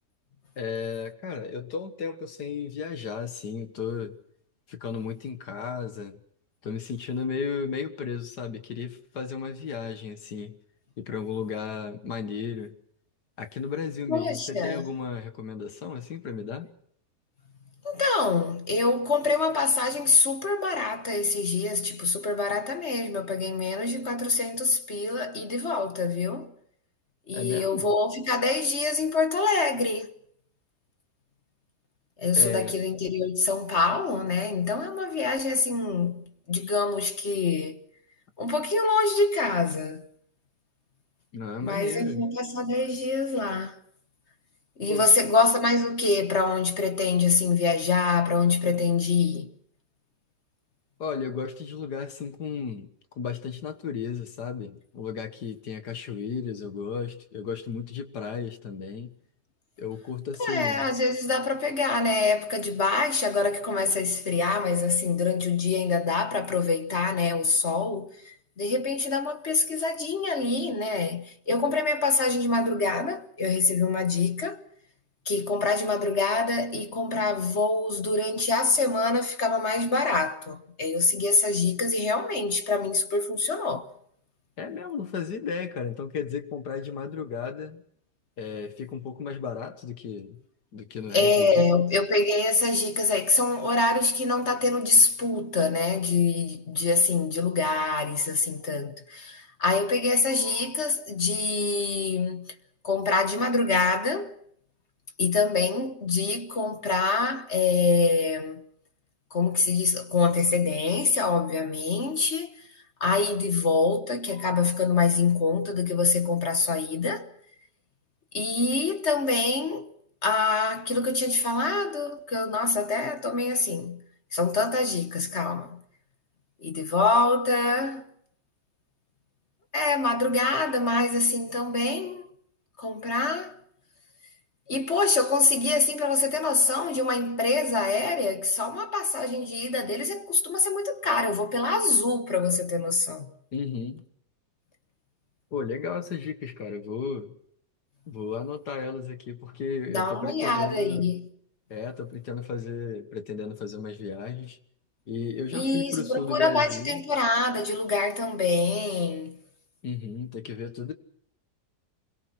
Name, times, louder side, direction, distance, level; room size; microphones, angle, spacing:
voice 1, 0.6-4.2 4.7-6.2 6.6-10.6 11.0-12.7 13.4-16.7 27.3-27.9 32.4-32.8 41.3-42.2 44.9-45.1 51.0-52.9 53.2-59.2 59.8-60.9 84.6-87.8 88.4-90.4 90.7-91.7 143.5-144.0 145.5-147.3 148.1-151.1 151.7-154.6 155.1-157.0 159.8-160.9, left 6 dB, 70° left, 2.0 m, -34 dB
voice 2, 14.1-14.9 17.8-26.5 27.3-30.1 32.2-37.7 38.4-40.0 41.6-43.8 44.8-49.5 60.4-74.6 75.3-83.9 91.1-102.5 102.8-104.3 105.2-108.6 109.3-112.5 113.0-117.2 118.3-119.9 120.2-124.0 124.3-125.8 126.6-128.0 129.7-132.3 132.8-133.5 134.7-143.3 149.9-151.2 155.5-159.4, left 4 dB, 45° left, 1.5 m, -25 dB
25.0 x 22.0 x 6.2 m
omnidirectional pair, 1.9 m